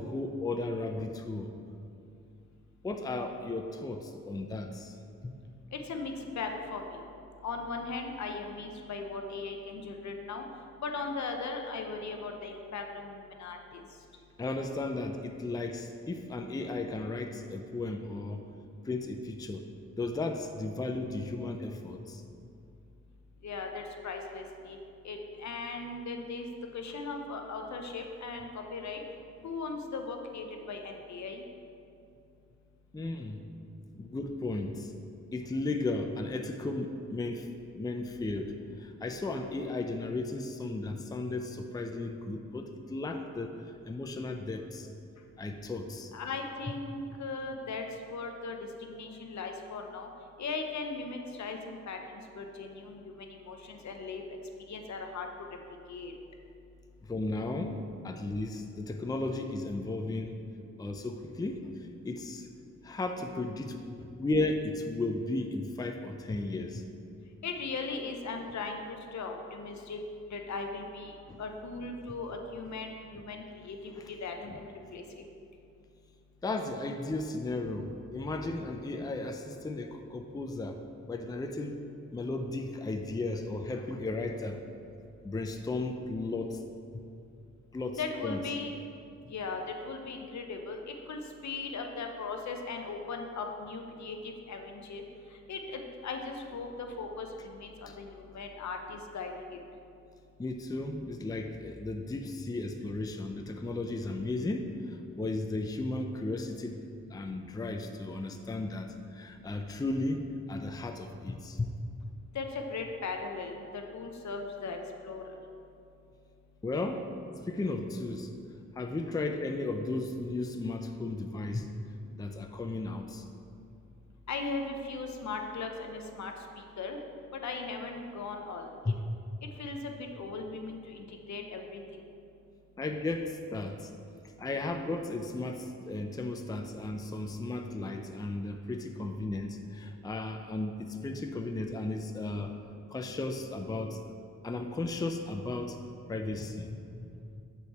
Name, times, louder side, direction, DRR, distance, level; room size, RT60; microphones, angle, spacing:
voice 1, 0.0-1.5 2.8-5.0 5.2-5.4 14.4-18.5 18.8-19.6 20.0-22.2 32.9-33.4 33.9-34.9 35.3-43.5 43.9-44.9 45.4-46.1 57.0-60.4 60.8-62.5 62.8-66.8 71.3-71.4 74.0-74.1 74.5-74.6 76.4-80.8 81.1-81.8 82.1-84.6 85.2-86.6 87.7-88.4 97.9-98.0 100.4-106.8 107.1-111.7 116.6-117.1 117.4-118.3 118.7-121.7 122.2-123.2 128.8-129.0 132.8-133.9 134.4-142.6 142.9-144.0 144.4-145.8 146.1-146.7, left 2 dB, 15° left, 5 dB, 0.4 m, -35 dB
voice 2, 5.7-7.0 7.4-10.4 10.8-13.8 23.4-24.8 25.0-29.0 29.4-31.4 46.1-50.1 50.4-54.4 54.7-55.3 55.9-56.1 67.4-70.0 70.3-75.2 87.9-88.7 89.3-95.0 95.5-99.6 112.3-114.8 115.0-115.3 124.3-127.0 127.3-129.0 129.6-132.0, left 4 dB, 70° left, 3 dB, 0.7 m, -38 dB
6.9 x 4.2 x 4.6 m, 2.5 s
cardioid pair, 75°, 29 cm